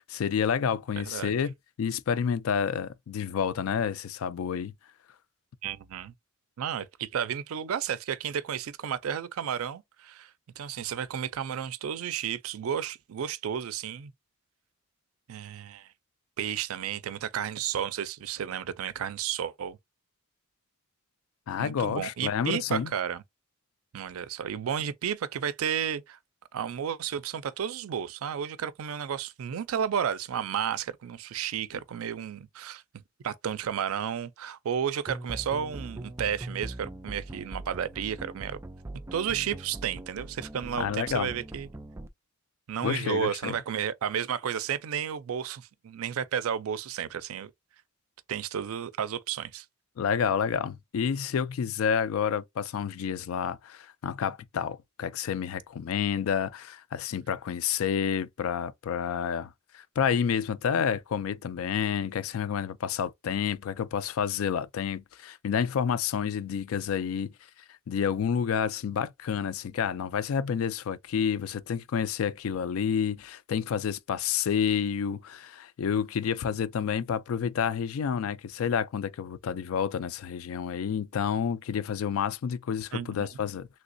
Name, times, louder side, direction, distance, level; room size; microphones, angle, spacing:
voice 1, 0.1-4.7 21.5-22.9 40.8-41.3 42.8-43.5 50.0-67.3 67.9-83.7, left 7 dB, 80° left, 0.4 m, -29 dB
voice 2, 1.0-1.3 5.6-6.1 6.6-10.3 10.6-14.1 15.3-15.9 16.4-19.8 21.6-23.2 23.9-26.2 26.5-38.6 39.1-41.7 42.7-47.5 48.3-49.7 82.9-83.3, right 8 dB, 85° right, 0.4 m, -32 dB
sound 1, 35.1-42.1, right 1 dB, 15° right, 0.3 m, -41 dB
3.2 x 3.0 x 2.5 m
head